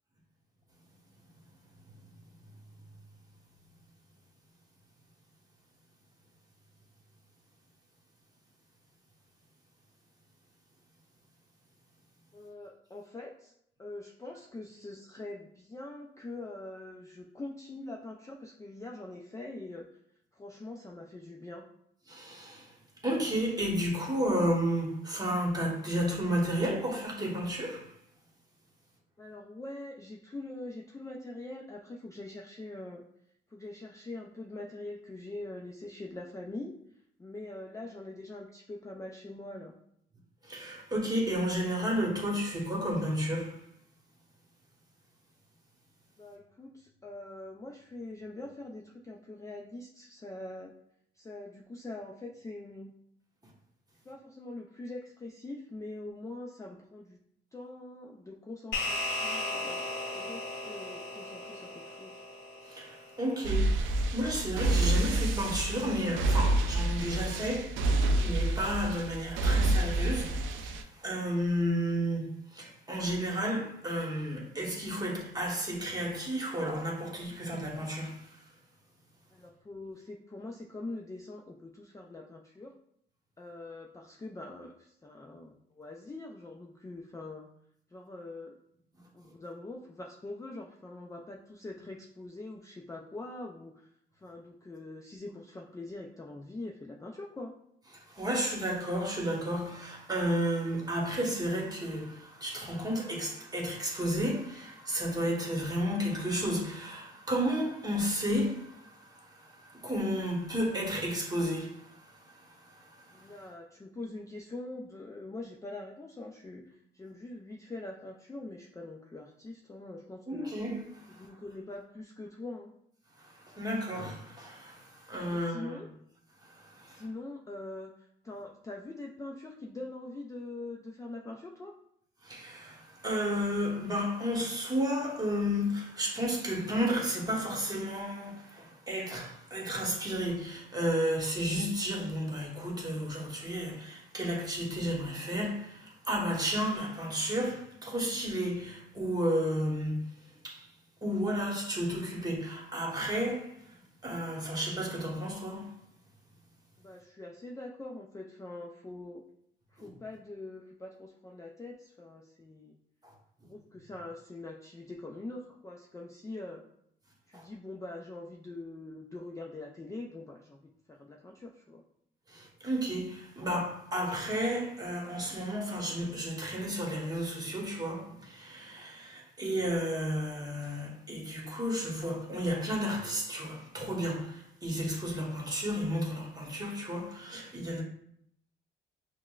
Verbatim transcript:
Heu, en fait, heu, je pense que ce serait bien que, heu, je continue la peinture parce que hier j'en ai fait et heu, franchement ça m'a fait du bien. Ok, et du coup, enfin, t'as déjà tout le matériel pour faire tes peintures? Alors ouais, j'ai tout le j'ai tout le matériel. Après, il faut que j'aille chercher, heu, faut que j'aille chercher un peu de matériel que j'ai, heu, laissé chez de la famille. Mais heu, là, j'en ai déjà un petit peu pas mal chez moi là. Ok, et en général, toi, tu fais quoi comme peinture? Bah écoute, heu, moi je fais j'aime bien faire des trucs un peu réalistes. Ça ça du coup ça en fait c'est, mmh, pas forcément le plus expressif, mais au moins ça me prend du temps de concentration, heu, pour rester, heu, concentrée sur quelque chose. Ok. Moi, c'est vrai que j'ai jamais fait de peinture, mais euh, enfin, j'en ai déjà fait, mais pas de manière très sérieuse. Euh, En général, euh, est-ce qu'il faut être assez créatif ou alors n'importe qui peut faire de la peinture? Alors faut c'est pour moi c'est comme le dessin, on peut tous faire de la peinture, heu, parce que ben, c'est un loisir, genre donc enfin, genre, heu, au bout d'un moment, faut faire ce qu'on veut, genre enfin on va pas tous être exposés ou je sais pas quoi ou enfin donc heu, si c'est pour te faire plaisir et que tu as envie, fais de la peinture quoi. Ouais, je suis d'accord, je suis d'accord. Euh, après, c'est vrai que tu te rends compte, ex- être exposé, ça doit être vraiment quelque chose. Comment on sait qu'on peut être exposé? Là, tu me poses une question de moi j'ai pas la réponse, hein, je suis j'aime juste vite fait la peinture, mais je suis pas non plus artiste, hein. Je pense que Ok, je m'y connais pas plus que toi, hein. d'accord. Et Euh, sinon sinon, heu, tu as vu des peintures qui te donnent envie de de faire de la peinture, toi? euh, ben, en soi, euh, je pense que peindre, c'est pas forcément être, être inspiré. Euh, c'est juste dire, bon, bah écoute, euh, aujourd'hui, euh, quelle activité j'aimerais faire? Ah bah tiens, la peinture, trop stylé. Ou, euh, ou voilà, si tu veux t'occuper. Après, euh, enfin, je sais pas ce que t'en penses, toi. Bah, je suis assez d'accord en fait. Enfin, faut faut pas de faut pas trop se prendre la tête. Enfin, c'est je trouve que c'est un- c'est une activité comme une autre, quoi. C'est comme si euh, tu dis bon bah j'ai envie de de regarder la télé, bon bah j'ai envie de faire de la peinture, tu vois. Ok, bah après, euh, en ce moment, enfin, je, je traînais sur les réseaux sociaux, tu vois. Et, euh, et du coup, je vois, bon, il y a plein d'artistes, tu vois, trop bien. Ils exposent leur peinture, ils montrent leur peinture, tu vois. Il y en a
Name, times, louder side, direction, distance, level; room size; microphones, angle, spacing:
voice 1, 12.3-13.5 13.8-19.9 20.3-21.7 29.2-33.0 33.5-36.8 37.2-39.7 46.2-50.8 51.2-52.9 54.0-57.2 57.5-62.2 79.3-82.7 83.4-87.5 87.9-88.6 89.1-93.9 94.1-97.5 113.1-120.5 121.2-122.7 125.3-125.9 126.9-131.7 156.8-159.2 159.7-162.8 163.5-166.6 167.3-170.6 170.9-171.8, left 2 dB, 15° left, 0.4 m, -43 dB
voice 2, 22.1-22.7 23.0-27.9 40.4-43.6 62.6-78.4 88.9-89.0 97.9-113.3 120.3-121.3 123.2-125.8 126.4-127.1 132.2-150.2 150.4-150.7 151.0-153.8 154.0-155.7 159.8-159.9 163.0-163.1 163.4-163.5 167.3-167.5 172.3-187.8, equal, 20° right, 1.1 m, -32 dB
sound 1, 58.7-63.4, left 2 dB, 60° left, 1.0 m, -36 dB
sound 2, 63.4-70.8, right 2 dB, 80° right, 0.4 m, -28 dB
5.8 x 2.1 x 2.3 m
cardioid pair, 90°, 20 cm